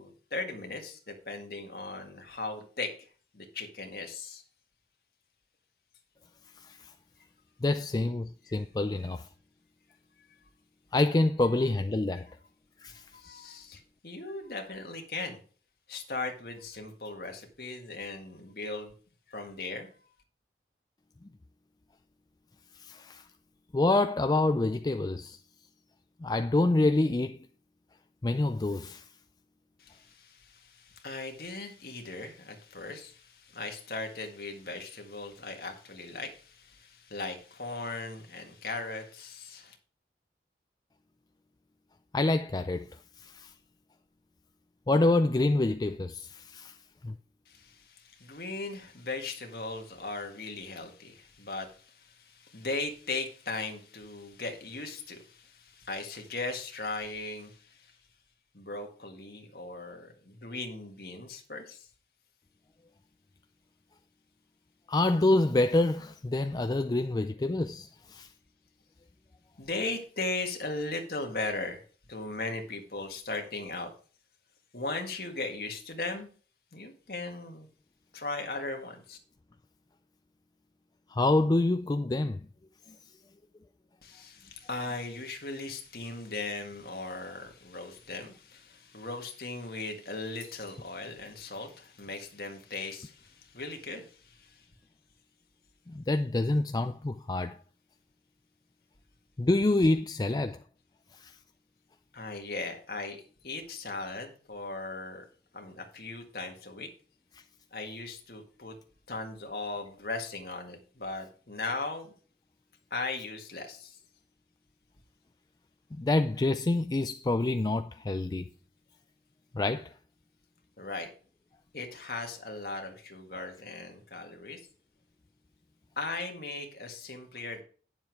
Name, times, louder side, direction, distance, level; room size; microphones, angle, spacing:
voice 1, 0.0-3.1 3.3-4.4 8.5-8.6 9.0-9.1 12.1-12.3 12.8-15.4 15.9-18.9 19.3-19.9 29.8-39.8 47.5-58.0 58.5-61.9 69.6-71.8 72.1-73.9 74.7-76.3 76.7-77.7 78.1-79.2 84.0-94.6 102.1-103.2 103.4-105.3 105.5-106.9 107.7-108.8 109.1-112.1 112.9-114.0 120.8-121.1 121.7-124.6 126.0-127.6, left 3 dB, 55° left, 1.9 m, -38 dB
voice 2, 7.6-9.2 10.9-12.3 12.8-13.0 22.8-23.2 23.7-25.4 26.2-27.4 28.2-29.0 42.1-42.9 43.2-43.5 44.9-46.7 47.0-47.1 64.9-68.3 81.1-82.4 95.9-97.6 99.4-100.6 101.2-101.3 116.0-118.5 119.5-119.9, left 2 dB, 20° left, 0.3 m, -27 dB
9.6 x 7.2 x 4.7 m
head